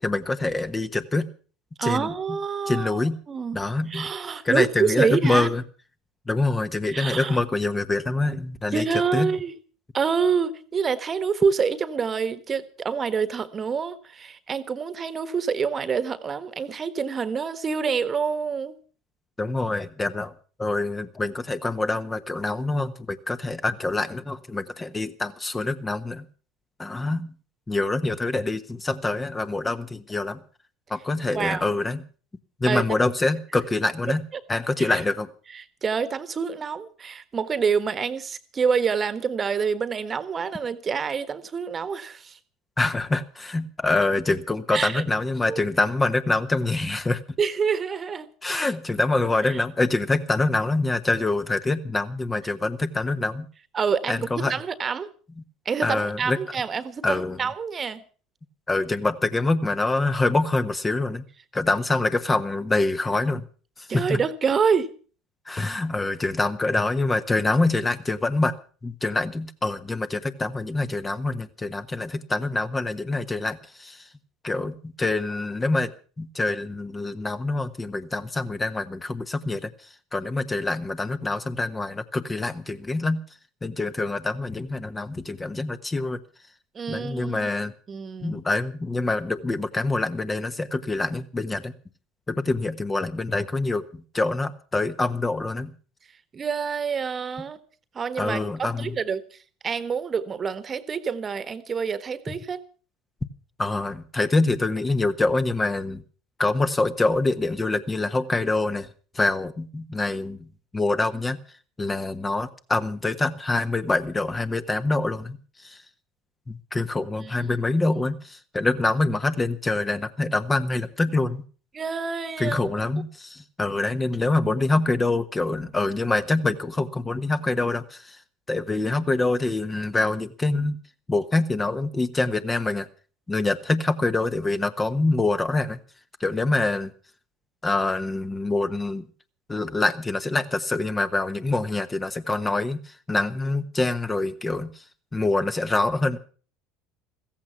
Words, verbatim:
thì mình có thể đi trượt tuyết trên trên Ồ! núi. Đó, cái Núi này Phú Tường nghĩ là Sĩ ước hả? mơ. Đúng rồi, Tường nghĩ cái này ước mơ của nhiều người Việt lắm á, là Trời đi trượt tuyết. ơi! Ừ, với lại thấy núi Phú Sĩ trong đời chứ ở ngoài đời thật nữa. An cũng muốn thấy núi Phú Sĩ ở ngoài đời thật lắm, An thấy trên hình nó siêu đẹp luôn. Đúng rồi, đẹp lắm. Rồi mình có thể qua mùa đông và kiểu nóng đúng không? Thì mình có thể à, kiểu lạnh đúng không? Thì mình có thể đi tắm suối nước nóng nữa. Đó, nhiều rất nhiều thứ để đi sắp tới á, và mùa đông thì nhiều lắm. Hoặc có thể Wow! ừ đấy. Nhưng mà Ê, mùa đông sẽ cực kỳ lạnh luôn á. Anh có chịu lạnh được không? trời ơi, tắm suối nước nóng, một cái điều mà An s chưa bao giờ làm trong đời tại vì bên này nóng quá nên là chả ai đi tắm suối nước nóng. Ờ, Trường cũng có tắm nước nóng nhưng mà Trường tắm bằng nước nóng trong nhà. Trường tắm bằng vòi nước nóng. Ê, Trường thích tắm nước nóng lắm nha. Cho dù thời tiết nóng nhưng mà Trường vẫn thích tắm nước nóng. Ừ, An Anh cũng có thích vậy? tắm nước ấm, An thích tắm nước Ờ, ấm nước nha, mà An không thích tắm nước ừ, nóng nha. ừ, Trường bật tới cái mức mà nó hơi bốc hơi một xíu luôn đấy. Kiểu tắm xong là cái phòng đầy khói luôn. Trời đất ơi! Ừ, Trường tắm cỡ đó nhưng mà trời nóng hay trời lạnh Trường vẫn bật. Trường lạnh ờ nhưng mà Trường thích tắm vào những ngày trời nóng hơn nha. Trời nóng Trường lại thích tắm nước nóng hơn là những ngày trời lạnh. Kiểu trời nếu mà trời nóng đúng không thì mình tắm xong mình ra ngoài mình không bị sốc nhiệt đấy. Còn nếu mà trời lạnh mà tắm nước nóng xong ra ngoài nó cực kỳ lạnh Trường ghét lắm. Nên Trường thường là tắm vào những ngày nó nóng thì Trường cảm giác nó chill hơn. Đấy, nhưng Ừm, mà ừm. đấy nhưng mà được bị một cái mùa lạnh bên đây nó sẽ cực kỳ lạnh ấy, bên Nhật đấy. Tôi có tìm hiểu thì mùa lạnh bên đấy có nhiều chỗ nó tới âm độ luôn á. Ghê à. Thôi nhưng mà Ừ, có tuyết âm. là được. An muốn được một lần thấy tuyết trong đời, An chưa bao giờ thấy tuyết hết. Ờ, thời tiết thì tôi nghĩ là nhiều chỗ nhưng mà có một số chỗ địa điểm du lịch như là Hokkaido này vào ngày mùa đông nhé là nó âm tới tận hai mươi bảy độ hai mươi tám độ luôn đấy. Kinh khủng không, hai mươi mấy độ ấy. Cái nước nóng mình mà hắt lên trời là nó có thể đóng băng ngay lập tức luôn. Ghê Kinh à. khủng lắm. Ừ đấy nên nếu mà muốn đi Hokkaido kiểu ừ nhưng mà chắc mình cũng không không muốn đi Hokkaido đâu. Tại vì Hokkaido thì vào những cái mùa khác thì nó cũng y chang Việt Nam mình à. Người Nhật thích Hokkaido tại vì nó có mùa rõ ràng ấy. Kiểu nếu mà ờ, mùa lạnh thì nó sẽ lạnh thật sự nhưng mà vào những mùa hè thì nó sẽ có nói nắng chang rồi kiểu mùa nó sẽ rõ hơn.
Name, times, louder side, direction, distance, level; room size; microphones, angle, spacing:
voice 1, 0.0-1.3 1.8-2.4 2.7-3.2 3.5-5.6 6.3-8.9 9.1-9.3 19.4-20.3 20.6-26.2 26.8-27.3 27.7-30.4 30.9-32.0 32.6-34.2 34.5-35.3 42.8-47.2 48.4-53.5 54.1-54.5 55.8-56.4 57.0-57.4 58.7-61.2 61.5-63.4 63.8-64.2 65.5-68.5 68.8-74.1 74.4-75.9 76.2-83.2 83.6-86.2 86.9-87.7 88.2-91.7 92.3-95.7 98.2-99.0 103.6-106.0 106.4-108.9 109.1-110.5 110.7-111.4 111.8-115.8 116.5-121.4 122.4-128.2 128.5-130.8 131.1-132.9 133.3-135.8 136.2-136.9 137.6-139.1 139.5-144.8 145.1-146.2, left 2 dB, 20° left, 1.2 m, -25 dB
voice 2, 1.8-3.6 3.9-5.5 6.9-7.4 8.7-9.5 9.9-18.7 31.3-31.7 32.6-32.8 34.8-35.0 35.5-42.4 44.7-45.0 45.4-45.6 47.4-48.3 49.4-49.6 53.7-55.1 55.6-58.0 63.9-64.9 86.7-87.5 87.9-88.4 96.3-97.6 97.9-99.4 99.6-102.6 117.2-117.5 121.7-122.6, right 6 dB, 30° right, 1.4 m, -27 dB
15.0 x 15.0 x 5.8 m
hypercardioid pair, 70°, 0 cm